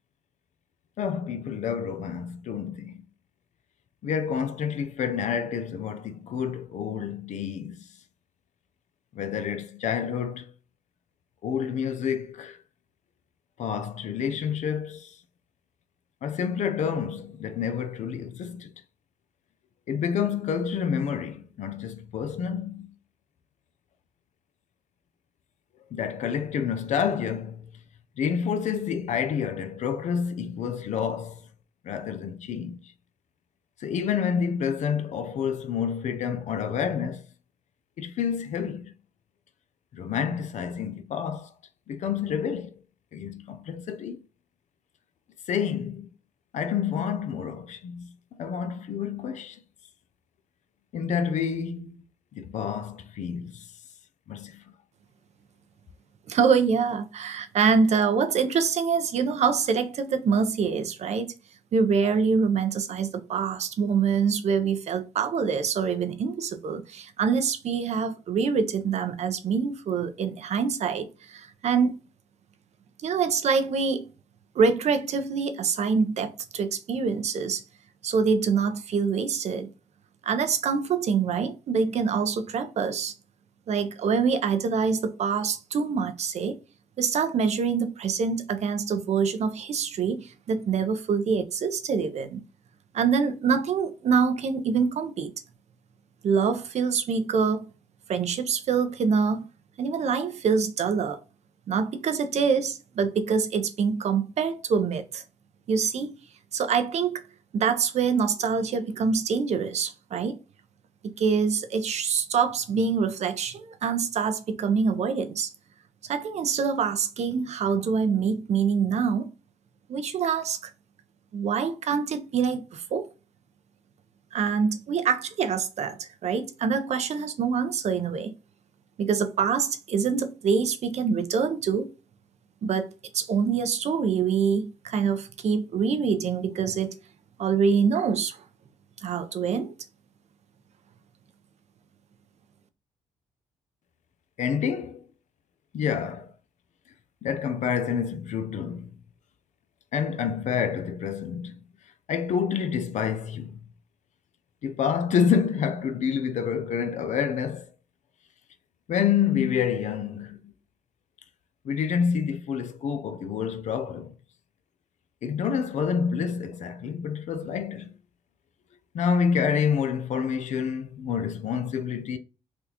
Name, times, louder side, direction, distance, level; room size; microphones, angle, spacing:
voice 1, 1.0-3.0 4.0-7.9 9.1-10.5 11.4-12.6 13.6-15.2 16.2-18.7 19.9-22.9 25.9-27.7 28.2-31.4 31.8-32.9 33.8-37.2 38.0-38.9 39.9-41.5 41.9-42.7 43.1-44.2 45.5-46.1 46.5-48.1 48.4-49.6 50.9-52.0 52.3-53.7 54.3-54.6 144.4-145.1 145.7-146.3 147.2-148.9 149.9-151.6 152.1-153.6 154.6-157.7 158.9-160.5 161.6-164.1 165.2-167.9 168.9-172.2, left 7 dB, 65° left, 0.5 m, -28 dB
voice 2, 56.3-61.3 61.7-72.0 73.0-74.1 74.6-77.6 78.0-79.7 80.2-83.1 83.7-86.6 87.0-92.4 92.9-95.3 96.2-97.7 98.1-99.5 99.8-101.2 101.7-105.2 105.7-106.2 106.5-107.2 107.5-110.4 111.0-115.5 116.0-119.3 119.9-120.6 121.3-123.0 124.3-128.3 129.0-131.9 132.6-132.9 133.1-137.0 137.4-138.4 139.0-139.7, right 6 dB, 60° right, 0.6 m, -25 dB
3.5 x 2.3 x 2.8 m
cardioid pair, 70°, 13 cm